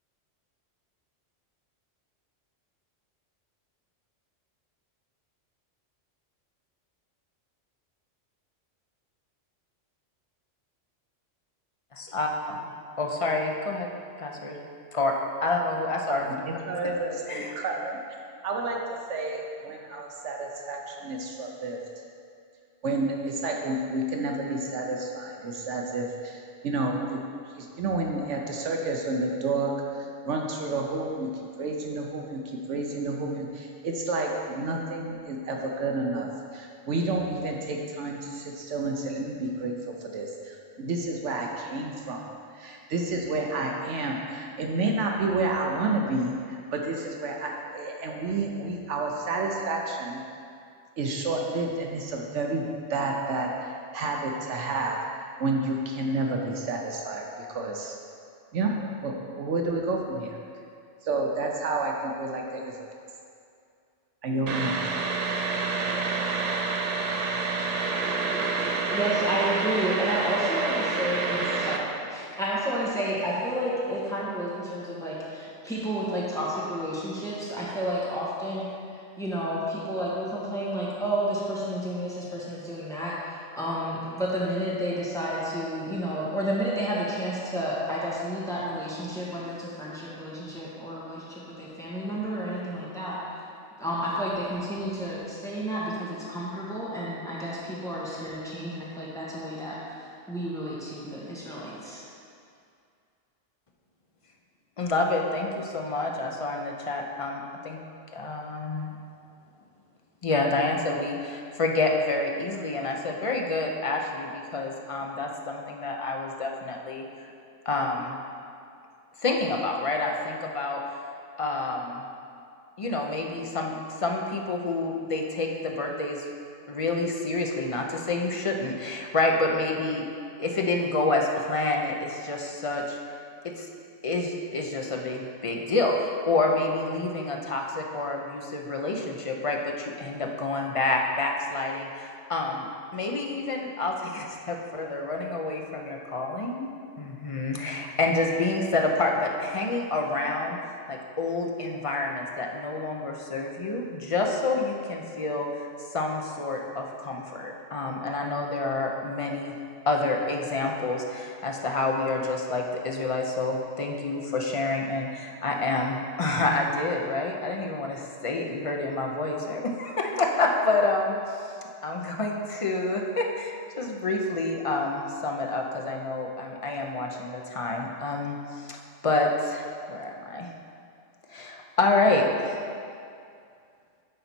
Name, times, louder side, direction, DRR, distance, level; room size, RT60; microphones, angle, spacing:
voice 1, 11.9-12.3 13.0-13.9 14.2-14.6 14.9-15.1 15.4-16.2 17.3-17.6 104.8-107.8 108.1-108.9 110.2-117.0 117.7-118.2 119.2-120.8 121.4-122.0 122.8-126.2 126.7-130.0 130.4-133.0 133.4-133.7 134.0-142.7 142.9-146.7 147.0-150.6 150.9-159.5 159.9-171.5 171.8-180.5 181.3-182.6, left 2 dB, 40° left, 1 dB, 0.5 m, -28 dB
voice 2, 16.1-18.0 18.4-18.8 19.1-21.8 22.8-27.2 27.5-31.3 31.6-42.2 42.5-50.2 51.0-55.0 55.4-57.9 58.5-58.7 59.0-60.4 61.0-62.7 64.2-64.8, right 2 dB, 70° right, 1 dB, 1.0 m, -30 dB
sound 1, 64.5-71.8, right 4 dB, 55° right, 0.4 m, -28 dB
voice 3, 68.3-93.4 93.8-102.0, equal, 5° left, -7 dB, 1.5 m, -31 dB
10.5 x 4.0 x 4.4 m, 2.4 s
omnidirectional pair, 1.3 m